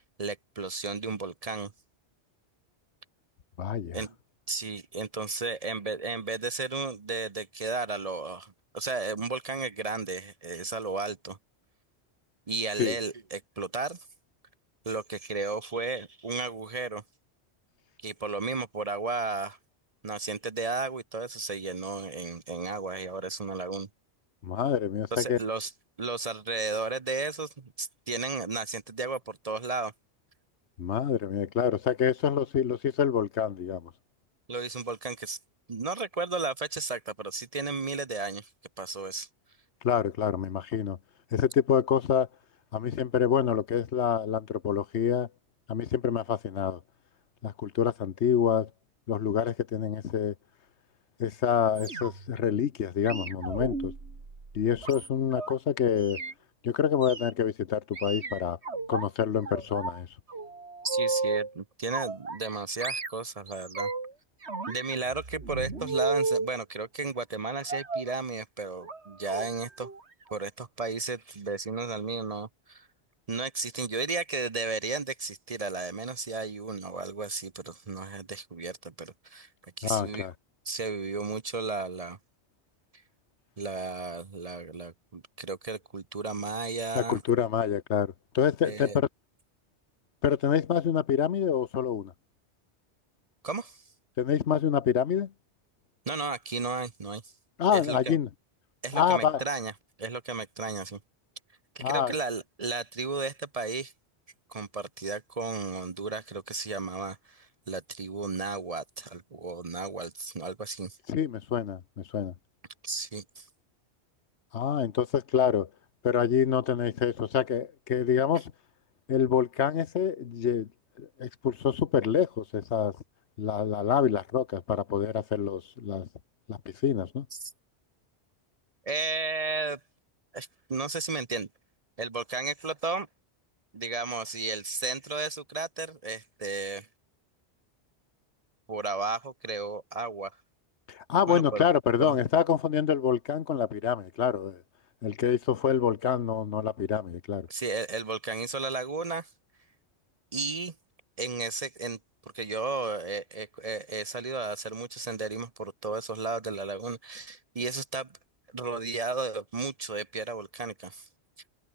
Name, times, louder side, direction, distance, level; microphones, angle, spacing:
voice 1, 0.2-1.7 3.9-4.1 4.5-11.4 12.5-14.0 14.9-17.0 18.0-19.6 20.0-23.9 25.1-25.7 26.0-29.9 34.5-35.4 35.7-38.5 38.8-39.3 60.8-63.9 64.7-69.9 70.3-72.9 73.3-79.5 79.8-80.3 80.7-82.2 83.6-87.2 88.6-89.0 93.4-93.8 96.1-97.3 97.7-98.2 98.8-99.7 100.0-101.0 101.7-103.9 104.5-111.0 112.8-113.5 127.3-127.5 128.9-129.8 130.3-131.5 132.0-133.1 133.7-136.9 138.7-140.3 141.3-141.6 142.0-142.2 147.5-149.3 150.3-150.7 151.2-152.0 152.3-158.1 158.5-161.1, right 3 dB, 35° right, 0.9 m, -34 dB
voice 2, 3.6-4.0 12.8-13.0 24.4-25.4 30.8-33.9 39.8-41.0 41.3-42.3 42.7-45.3 45.7-46.8 47.4-48.7 49.1-50.3 51.2-53.9 54.5-56.2 56.6-58.6 58.9-60.1 79.8-80.3 86.9-89.1 90.2-92.1 94.2-95.3 97.6-98.3 98.9-99.4 101.8-102.1 111.1-112.3 114.5-115.7 116.0-118.5 119.1-120.7 121.0-122.9 123.4-126.1 126.5-127.3 140.9-144.6 145.0-147.5, left 8 dB, 85° left, 1.3 m, -27 dB
sound 1, 51.8-52.4 53.0-55.5 56.0-56.3 57.0-57.3 58.0-59.1 59.5-60.0 60.3-61.5 61.9-62.5 62.8-64.1 64.4-66.5 67.7-68.1 68.8-69.0 69.3-69.5 69.8-70.0 70.3-70.4, right 3 dB, 75° right, 2.8 m, -33 dB
omnidirectional pair, 1.1 m